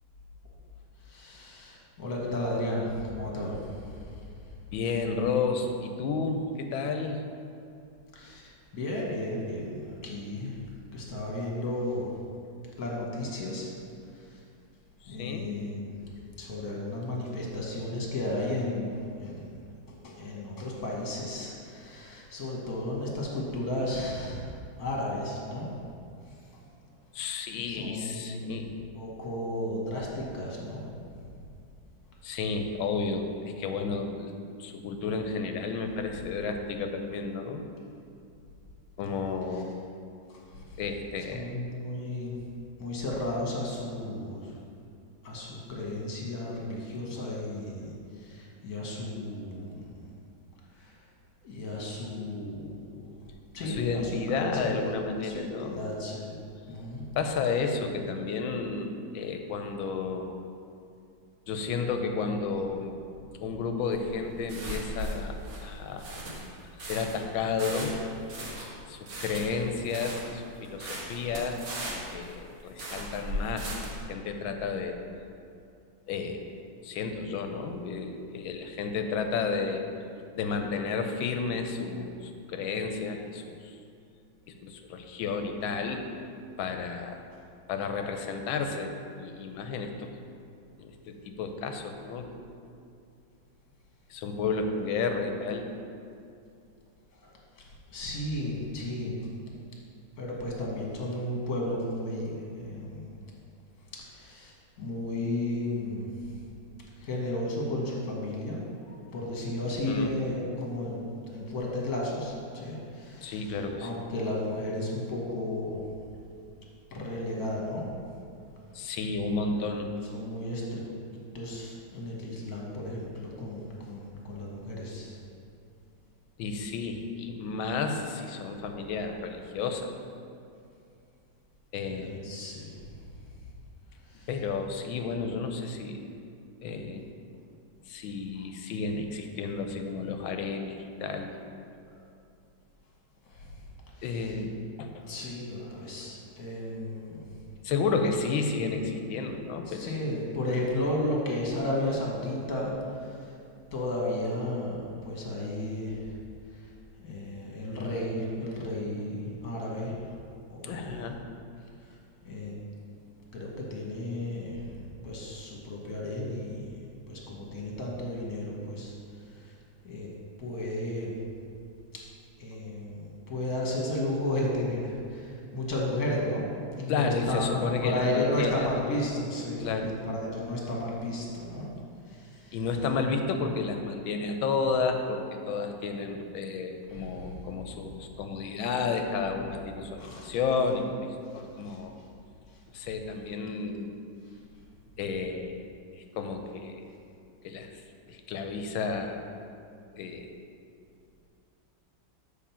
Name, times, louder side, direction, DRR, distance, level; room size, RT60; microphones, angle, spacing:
voice 1, 1.0-4.2 8.1-10.6 10.9-12.2 12.8-13.7 14.1-14.5 15.1-19.6 19.9-24.5 24.8-25.8 26.2-26.7 27.5-28.6 28.9-30.9 31.1-31.2 39.5-39.6 40.3-40.8 41.3-42.5 42.8-44.6 45.2-50.0 50.7-51.0 51.4-54.9 55.2-56.4 56.7-57.1 87.3-87.5 97.2-99.3 100.2-103.1 104.0-106.3 107.0-115.8 116.9-117.9 118.8-118.9 119.4-119.9 120.1-120.8 121.1-125.2 131.9-133.3 134.0-134.3 138.4-138.5 141.9-142.0 143.2-143.7 143.9-144.3 144.9-147.3 149.7-153.4 153.7-156.2 156.5-156.7 157.0-160.1 160.5-161.0 161.8-162.0 162.2-162.6 163.3-169.6 169.8-170.1 170.4-171.2 172.4-176.5 176.8-181.7 182.0-182.6 186.9-187.6 190.0-190.3 191.3-191.8 192.5-192.6 194.2-194.4, left 1 dB, 55° left, -2 dB, 1.6 m, -34 dB
voice 2, 4.7-7.2 15.0-15.6 27.1-28.7 32.2-34.3 34.6-37.6 39.0-39.7 40.8-41.5 53.6-55.9 57.1-58.9 59.1-60.3 61.5-62.9 63.4-66.2 66.8-67.9 68.9-75.0 76.1-76.5 76.8-79.8 80.3-83.8 84.5-86.0 86.6-87.2 87.7-88.9 89.2-90.1 90.8-92.4 94.1-95.7 109.9-110.2 113.2-113.9 118.7-119.9 126.4-129.9 131.7-132.2 134.3-136.1 136.6-137.0 137.9-141.3 144.0-144.5 144.8-144.9 147.6-150.0 160.6-161.2 176.9-179.0 179.6-179.9 182.5-191.9 192.7-193.9 195.0-195.6 196.0-196.9 197.4-199.3 199.9-200.3, left 4 dB, 85° left, 5 dB, 1.4 m, -32 dB
sound 1, 63.9-74.0, equal, 80° right, 2.1 m, -37 dB
7.3 x 4.4 x 5.6 m, 2.5 s
omnidirectional pair, 2.2 m